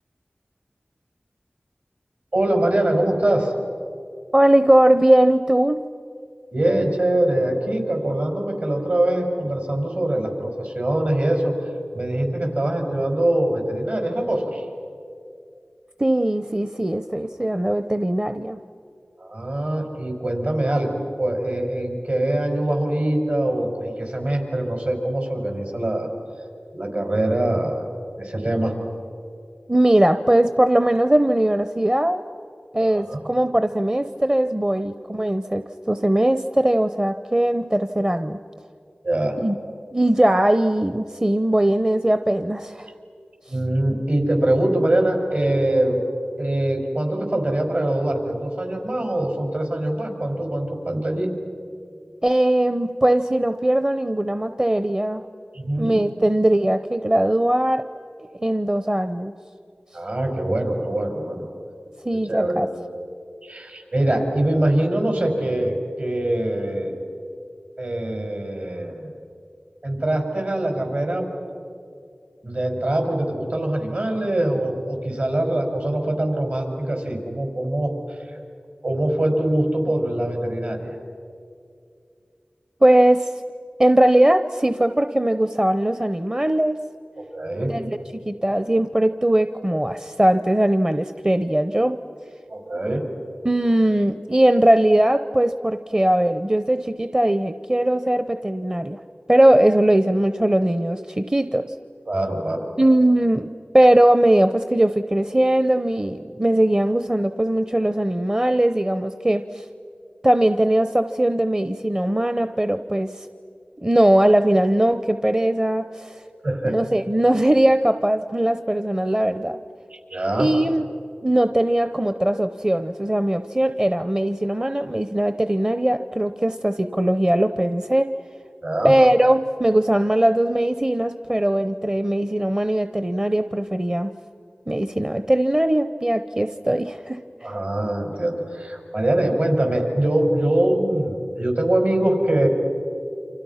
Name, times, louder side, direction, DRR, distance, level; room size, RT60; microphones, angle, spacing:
voice 1, 2.3-3.5 6.5-11.6 11.9-14.6 19.2-26.1 26.7-27.8 28.2-28.7 32.8-33.3 39.0-39.4 43.5-46.0 46.4-51.3 55.5-56.1 59.9-61.5 62.1-62.6 63.4-67.0 67.8-69.1 69.8-71.3 72.4-77.9 78.8-80.9 87.2-87.7 92.5-93.0 102.1-102.7 116.4-116.8 120.1-120.5 128.6-128.9 137.4-142.5, right 1 dB, 60° right, 2 dB, 5.3 m, -23 dB
voice 2, 4.3-5.8 16.0-18.6 29.7-32.2 32.7-38.4 39.4-39.6 39.9-42.9 52.2-55.3 55.8-57.8 58.4-59.3 62.0-62.7 82.8-83.3 83.8-86.8 87.7-92.0 93.4-99.0 99.3-101.7 102.8-109.6 110.2-113.3 113.8-116.2 116.6-119.6 120.4-120.8 121.2-128.1 128.8-134.1 134.7-137.2, right 1 dB, 25° right, 10 dB, 0.7 m, -20 dB
29.0 x 26.0 x 5.7 m, 2.4 s
wide cardioid pair, 45°, 3 cm